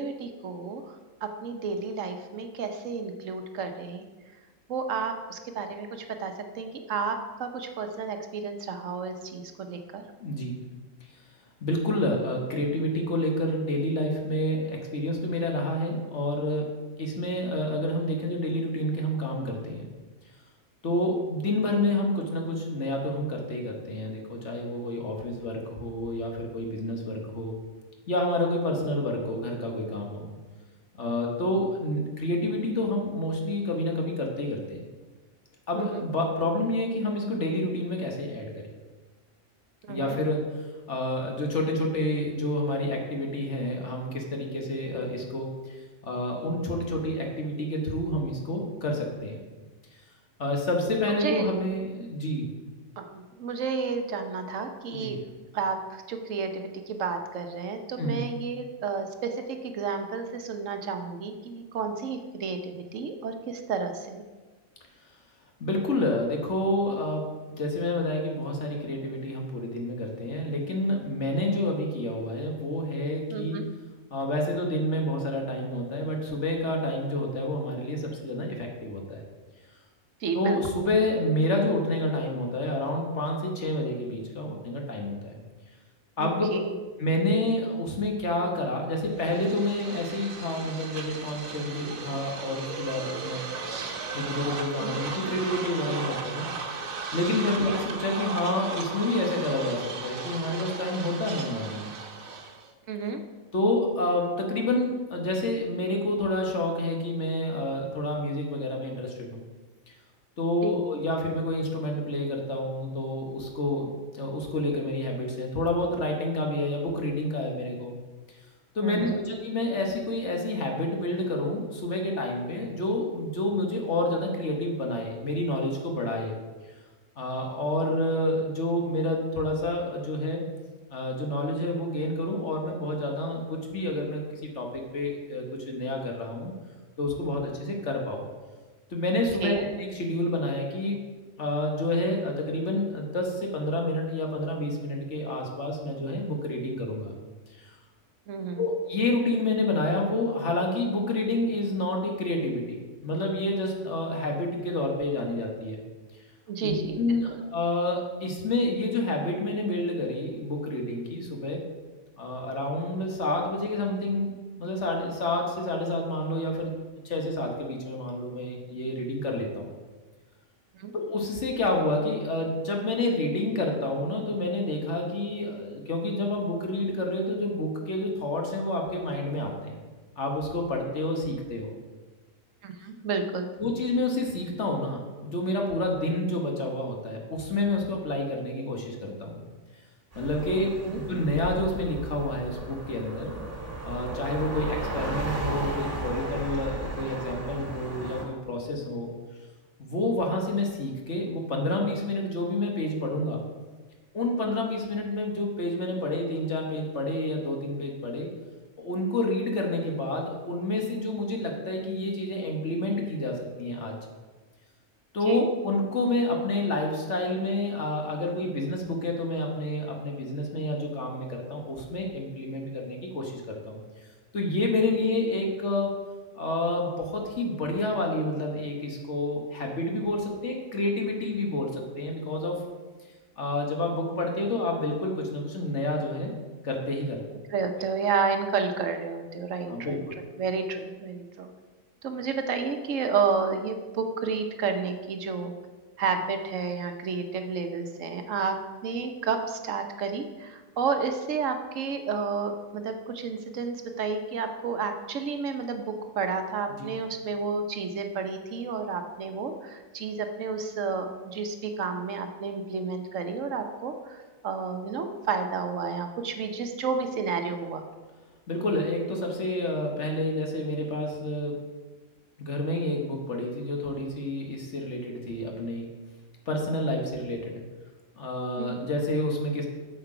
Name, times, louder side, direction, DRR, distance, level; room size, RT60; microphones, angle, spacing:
voice 1, 0.0-4.0 4.7-10.0 28.8-29.0 35.7-36.0 39.8-40.2 51.2-51.5 53.0-55.2 55.5-64.2 73.3-73.6 80.2-80.6 86.2-86.7 94.8-94.9 97.4-97.8 102.9-103.2 110.6-110.8 118.8-119.2 139.4-139.6 148.3-148.6 156.5-157.2 170.7-170.9 182.6-183.5 190.5-191.0 215.2-215.5 237.5-240.0 240.4-241.5 242.0-245.5 246.0-248.6 248.8-267.9 278.6-278.9, right 5 dB, 70° right, 6 dB, 1.1 m, -31 dB
voice 2, 10.2-10.5 11.6-16.7 17.0-19.9 20.8-27.5 28.1-30.3 31.0-34.8 35.7-38.7 39.9-40.5 40.9-49.4 50.4-52.5 54.9-55.2 58.0-58.2 65.6-67.3 67.6-73.7 74.1-79.2 80.3-85.4 86.2-86.6 87.0-93.4 94.1-96.5 97.1-101.9 103.5-109.4 109.9-110.0 110.4-117.9 118.7-126.3 127.2-130.4 130.9-136.5 137.0-138.3 138.9-141.0 141.4-147.1 147.5-147.8 148.6-155.8 156.6-161.6 162.2-166.7 167.0-169.7 170.9-179.8 180.2-181.7 183.6-189.4 190.1-193.3 193.8-199.1 199.8-203.4 204.1-208.3 208.8-214.0 215.1-223.8 224.3-225.9 226.3-232.6 233.4-236.3 236.6-237.2 239.7-240.2 256.8-256.9 268.5-271.6 272.4-275.9 276.5-277.6 278.2-279.7, left 1 dB, 60° left, 2 dB, 1.6 m, -29 dB
sound 1, 89.1-102.7, right 4 dB, 90° right, 1.4 m, -36 dB
sound 2, 190.1-198.2, right 2 dB, 30° right, 1.9 m, -35 dB
7.9 x 6.7 x 4.9 m, 1.3 s
omnidirectional pair, 1.4 m